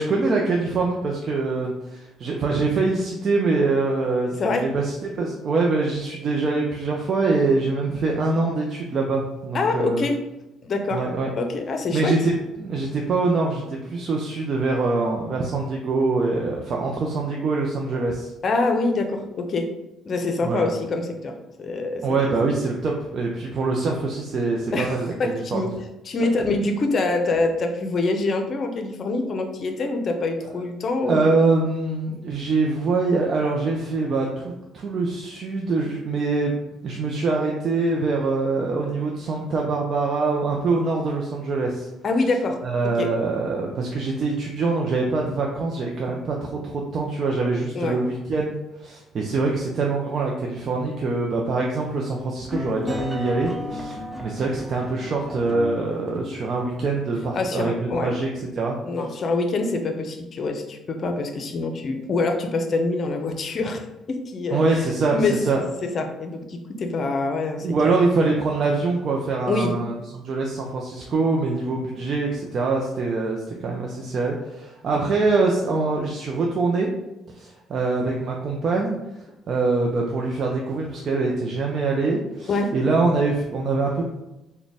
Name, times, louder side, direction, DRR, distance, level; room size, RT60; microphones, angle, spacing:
voice 1, 0.0-10.1 10.9-11.3 11.9-12.3 12.6-18.3 20.4-20.7 22.0-25.1 25.5-25.7 30.4-30.5 31.1-36.5 36.8-41.9 42.6-57.7 58.0-58.8 64.5-65.6 67.6-76.9 77.3-79.0 79.5-84.0, right 3 dB, 55° right, 0 dB, 0.5 m, -24 dB
voice 2, 9.5-10.2 10.6-11.1 11.4-12.2 18.4-19.7 20.1-22.1 24.7-25.7 26.1-31.3 42.0-43.1 47.7-48.0 57.3-58.1 58.8-65.4 65.8-67.9 69.5-69.8 82.5-82.7, left 3 dB, 50° left, 6 dB, 0.5 m, -25 dB
sound 1, 52.5-57.1, left 1 dB, 5° right, 0.6 m, -34 dB
3.9 x 2.2 x 3.3 m, 0.96 s
supercardioid pair, 60°, 0 cm